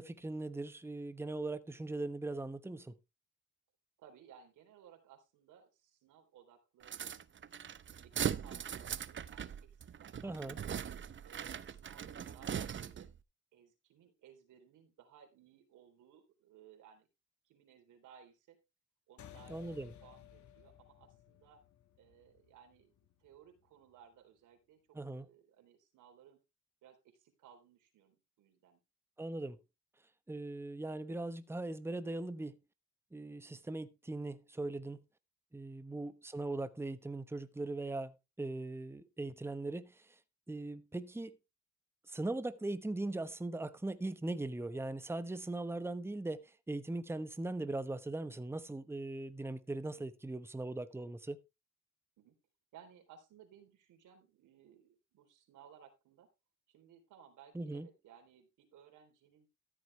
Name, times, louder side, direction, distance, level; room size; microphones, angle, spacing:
voice 1, 0.0-2.9 10.2-10.6 19.5-19.9 24.9-25.3 29.2-29.6 30.3-32.5 33.1-35.0 35.5-38.1 38.4-39.9 40.5-41.3 42.1-46.4 46.7-51.4 57.5-57.9, right 2 dB, 10° right, 1.0 m, -40 dB
voice 2, 4.0-7.5 8.0-10.6 11.2-13.1 13.5-17.1 17.4-18.6 19.1-21.6 22.0-22.9 23.2-26.4 26.8-28.8 35.9-36.2 52.2-52.4 52.7-56.3 56.7-59.5, right 8 dB, 80° right, 3.6 m, -61 dB
sound 1, 6.8-13.2, right 8 dB, 40° right, 0.8 m, -40 dB
sound 2, 19.2-24.0, left 11 dB, 70° left, 1.6 m, -58 dB
13.5 x 7.8 x 3.3 m
cardioid pair, 90°, 30 cm